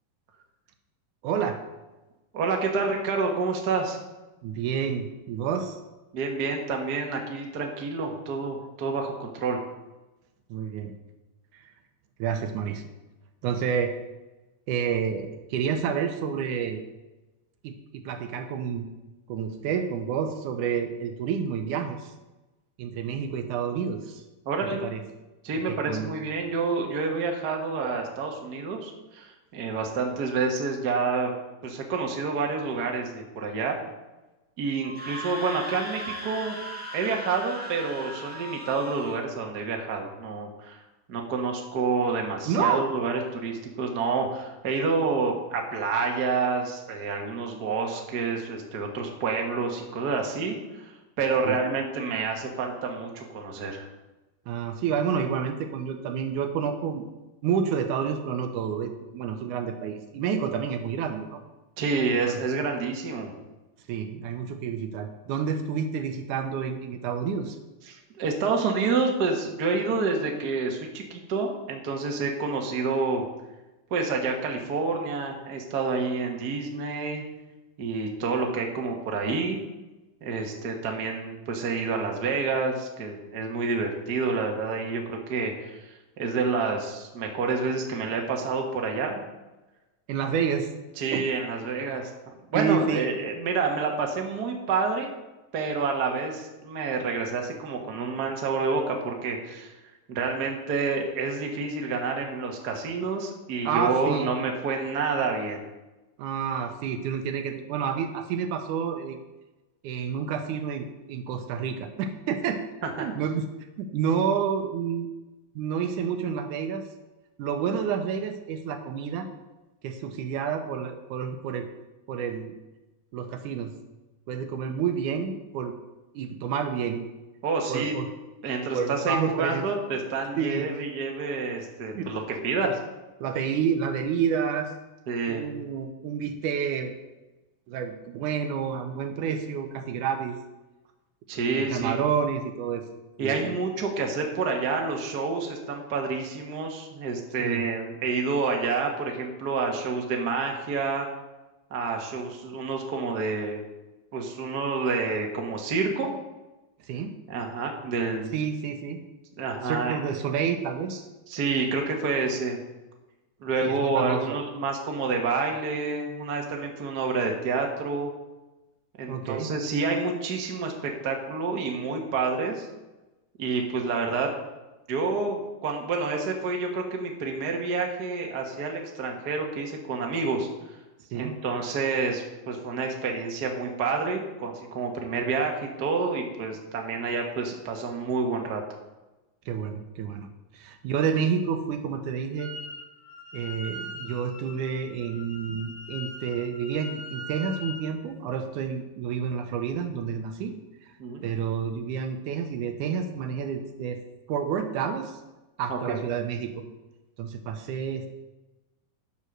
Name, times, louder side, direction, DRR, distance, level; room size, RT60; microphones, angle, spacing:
voice 1, 1.2-1.6 4.4-5.8 10.5-11.0 11.5-11.7 12.2-12.8 13.4-13.9 14.7-16.8 17.6-18.9 19.3-22.1 22.8-24.2 24.8-25.0 25.7-26.1 42.5-42.9 51.4-51.6 54.5-57.1 57.4-61.4 62.3-62.4 63.9-67.6 90.1-90.7 91.1-91.2 92.5-93.1 103.6-104.3 106.2-109.2 109.8-112.6 113.0-113.5 113.8-115.1 115.6-116.9 117.4-119.3 119.8-121.7 122.1-122.6 123.1-123.7 124.3-125.8 126.2-127.0 127.7-128.1 128.7-129.7 130.3-130.7 131.9-132.1 132.6-132.7 133.2-134.7 135.3-136.9 137.7-140.4 141.5-142.9 143.2-143.5 147.4-147.6 156.8-157.1 158.3-159.0 159.6-161.0 163.6-164.4 169.1-169.6 181.1-181.4 189.5-190.3 190.5-192.5 193.3-200.5 200.9-201.0 201.2-204.0 204.3-205.2 205.6-206.6 207.2-208.1, right 7 dB, 75° right, 7 dB, 2.2 m, -29 dB
voice 2, 2.3-4.0 6.1-9.6 24.4-24.8 25.4-31.3 31.6-33.8 34.6-36.6 36.9-40.8 41.1-50.9 51.2-53.9 61.8-63.3 67.9-73.2 73.9-77.2 77.8-79.6 80.2-85.8 86.2-89.2 91.0-92.1 92.5-95.1 95.5-99.7 100.1-105.6 113.0-113.1 127.4-127.9 128.4-132.8 135.1-135.4 141.3-142.0 143.2-151.1 151.7-153.6 154.1-156.1 157.3-158.3 159.4-160.0 161.3-162.6 163.4-168.1 169.0-172.7 173.4-174.4 174.9-180.5 181.1-188.6 201.0-201.3 205.7-206.0, right 4 dB, 50° right, 2 dB, 1.1 m, -28 dB
Screaming, 34.8-39.2, right 1 dB, 10° right, 0.4 m, -37 dB
Wind instrument woodwind instrument, 192.4-192.8 193.0-197.9, equal, 75° left, 3.2 m, -41 dB
11.0 x 5.5 x 6.6 m, 1.1 s
omnidirectional pair, 3.8 m